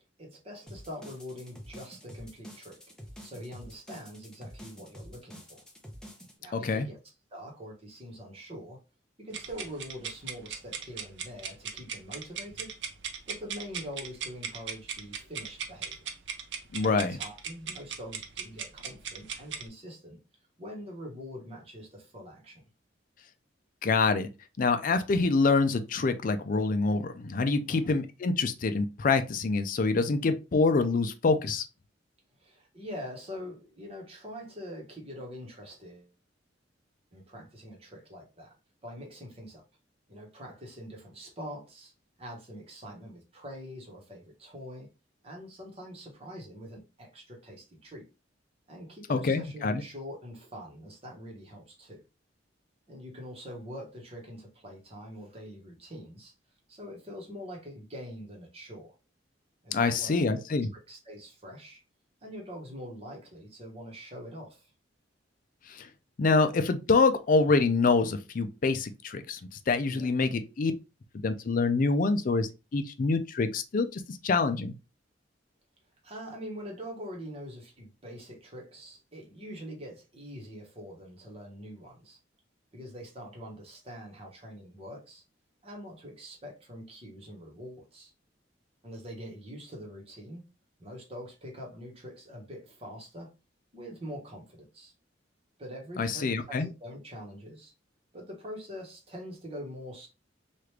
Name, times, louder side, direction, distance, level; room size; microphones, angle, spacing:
voice 1, 0.2-2.8 3.2-5.6 6.4-7.0 7.3-8.8 9.2-12.7 13.3-16.1 16.8-20.2 20.6-22.7 27.7-27.9 32.4-36.1 37.1-38.5 38.8-39.6 40.1-41.9 42.2-44.9 45.2-48.1 48.7-52.0 52.9-56.3 56.7-58.9 59.6-60.4 60.9-61.8 62.2-64.7 69.8-70.1 76.0-82.2 82.7-85.2 85.6-88.1 88.8-90.4 90.8-93.3 93.7-94.9 95.6-97.7 98.1-100.1, equal, 30° right, 1.1 m, -44 dB
sound 1, 0.7-6.3, equal, 5° left, 0.6 m, -48 dB
voice 2, 6.5-6.9 16.7-17.2 23.8-24.3 24.6-31.7 49.1-49.8 59.7-60.7 65.7-65.9 66.2-69.4 69.7-70.7 71.2-74.7 96.0-96.7, left 4 dB, 45° left, 0.4 m, -26 dB
sound 2, 9.3-19.7, right 7 dB, 70° right, 0.6 m, -38 dB
3.1 x 2.4 x 3.2 m
head